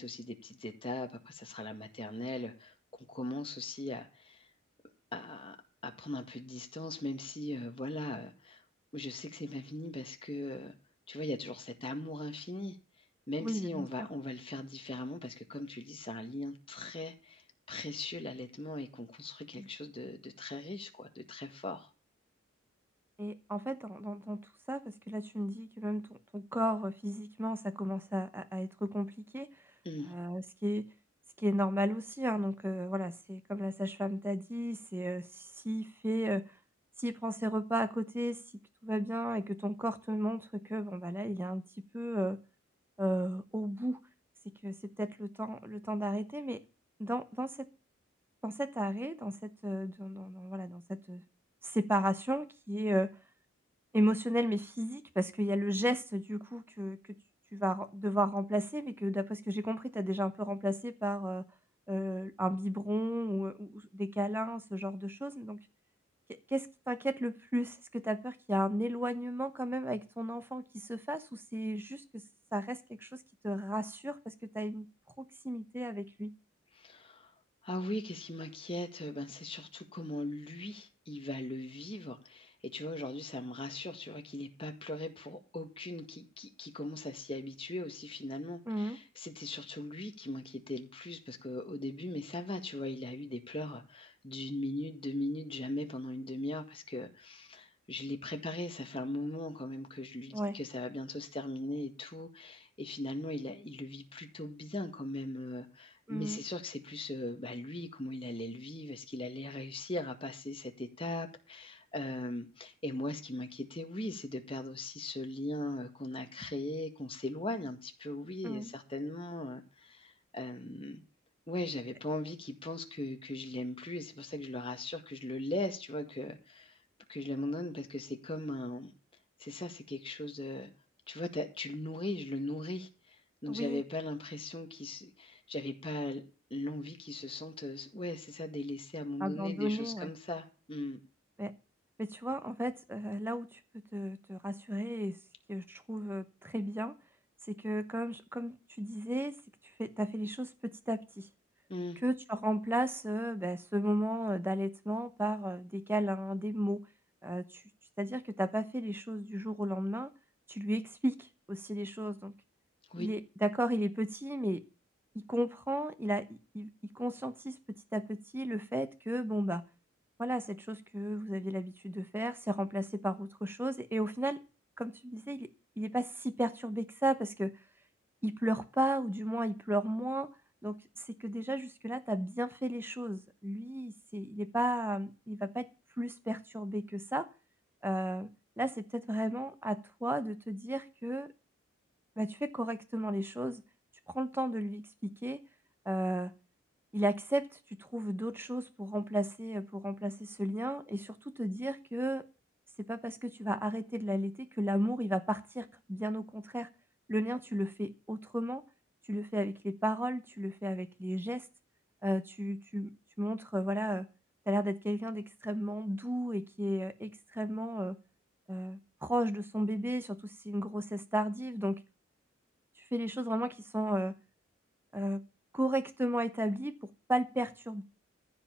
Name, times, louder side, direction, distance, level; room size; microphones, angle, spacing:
voice 1, 0.0-4.5 5.1-5.6 5.8-8.6 8.9-10.7 11.1-12.8 13.3-21.9 29.8-30.1 76.7-77.3 77.6-121.0 121.5-126.8 127.1-128.9 129.4-130.7 131.1-136.2 136.5-141.0 151.7-152.0 162.9-163.1, left 1 dB, 25° left, 1.8 m, -39 dB
voice 2, 13.4-13.9 19.6-19.7 23.2-29.5 30.1-30.9 31.4-36.4 37.0-38.4 38.8-41.6 41.9-42.4 43.0-44.0 44.6-46.6 47.0-47.7 48.4-51.2 51.6-53.1 53.9-57.0 57.5-61.4 61.9-65.6 66.3-72.2 72.5-74.9 75.2-76.3 88.7-89.0 100.3-100.5 106.1-106.4 118.4-118.7 133.5-133.8 139.2-140.1 141.4-141.5 142.0-143.6 143.9-145.2 145.5-147.0 147.5-149.4 149.8-151.3 152.0-156.8 157.2-157.6 158.0-160.1 160.5-162.3 163.0-164.6 165.1-166.3 166.5-169.6 170.2-174.4 174.8-175.5 175.8-177.5 178.2-180.3 180.6-185.7 186.0-187.3 187.8-188.3 188.6-191.3 192.2-193.6 194.1-195.4 195.8-196.3 196.9-202.3 202.9-206.7 207.1-208.6 209.1-211.5 212.0-212.9 213.2-214.1 214.5-218.0 218.5-221.8 222.8-224.1 224.9-225.2 225.5-227.8, equal, 10° right, 1.0 m, -34 dB
14.5 x 5.3 x 7.1 m
head